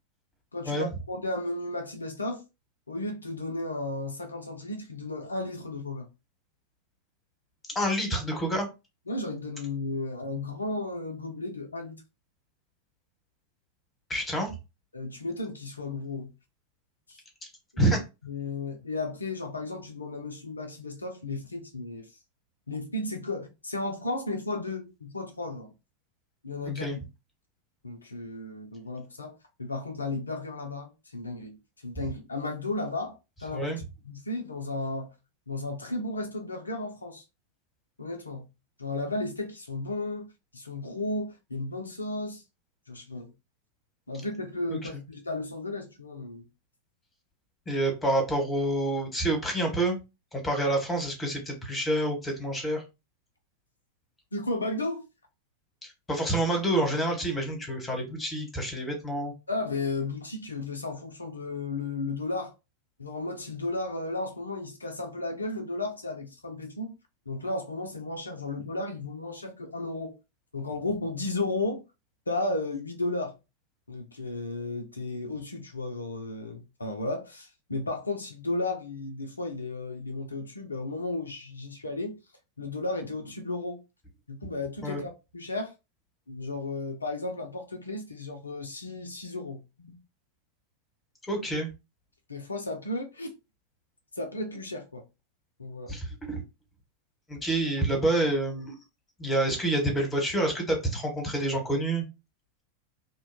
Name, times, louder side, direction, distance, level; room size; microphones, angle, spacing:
voice 1, 0.5-2.4 2.9-6.1 9.1-12.0 14.9-16.3 17.1-17.2 17.7-22.1 22.7-25.7 26.4-27.0 27.8-29.3 29.6-31.6 31.8-33.7 34.0-35.1 35.5-37.2 38.0-38.5 38.8-40.3 40.5-42.4 42.9-43.3 44.1-46.5 54.3-55.1 59.5-62.5 63.0-67.0 67.3-70.1 70.5-71.8 72.3-73.3 73.9-82.2 82.6-83.8 84.3-85.7 86.3-90.0 92.3-93.3 94.1-95.0 95.6-95.9, left 2 dB, 80° left, 0.5 m, -34 dB
voice 2, 7.7-8.7 14.1-14.5 17.8-18.0 26.8-27.0 33.5-33.8 44.7-45.0 47.7-50.0 50.3-52.8 55.8-59.3 84.8-85.0 91.3-91.7 95.9-96.4 97.3-98.8 99.2-102.0, right 1 dB, 10° left, 1.1 m, -28 dB
2.8 x 2.2 x 2.7 m
figure-of-eight pair, 90°, 0 cm